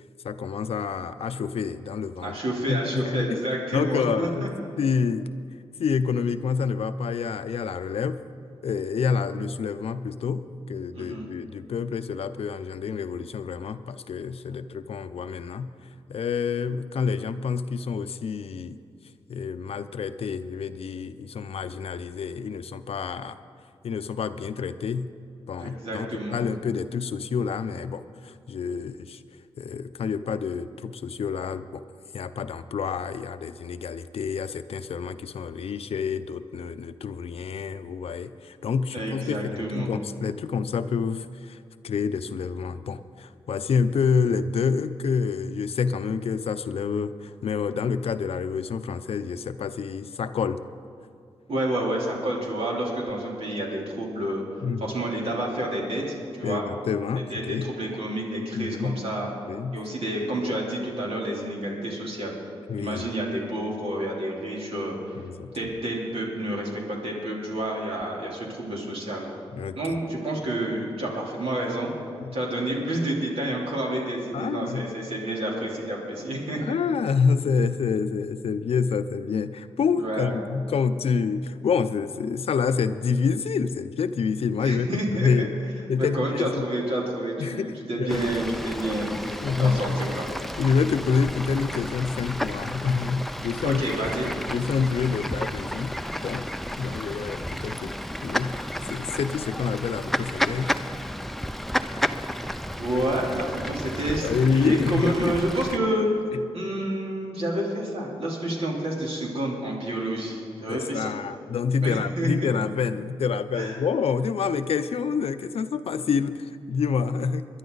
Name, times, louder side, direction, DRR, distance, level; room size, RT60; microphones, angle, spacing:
voice 1, 0.2-2.3 2.7-3.4 3.7-4.5 4.8-5.3 5.8-8.2 8.6-15.7 16.1-18.8 19.3-23.4 23.8-25.1 25.5-29.2 29.6-31.8 32.1-50.6 54.6-54.9 56.4-57.7 58.5-59.0 59.5-59.8 62.7-63.0 65.2-65.7 69.5-70.0 72.2-72.3 74.3-74.9 76.6-84.9 85.1-85.5 85.9-86.6 87.4-88.2 89.4-90.0 90.6-93.8 94.5-95.9 96.2-96.5 96.8-97.9 98.2-100.8 104.2-105.3 106.3-106.4 110.7-117.5, left 6 dB, 70° left, 12 dB, 0.6 m, -27 dB
voice 2, 2.2-4.5 10.9-11.3 25.6-26.4 38.9-39.9 51.5-54.4 54.8-56.6 57.2-59.3 59.7-62.3 62.8-65.0 65.5-69.3 69.8-71.9 72.3-76.6 79.9-80.3 84.6-85.5 86.0-90.3 93.6-94.3 102.8-106.1 106.5-111.1 111.8-112.3 113.6-113.7, right 1 dB, 70° right, -3 dB, 3.5 m, -29 dB
Fowl / Bird, 88.1-105.8, equal, ahead, 0.5 m, -32 dB
21.5 x 11.0 x 4.0 m, 2.3 s
cardioid pair, 75°, 10 cm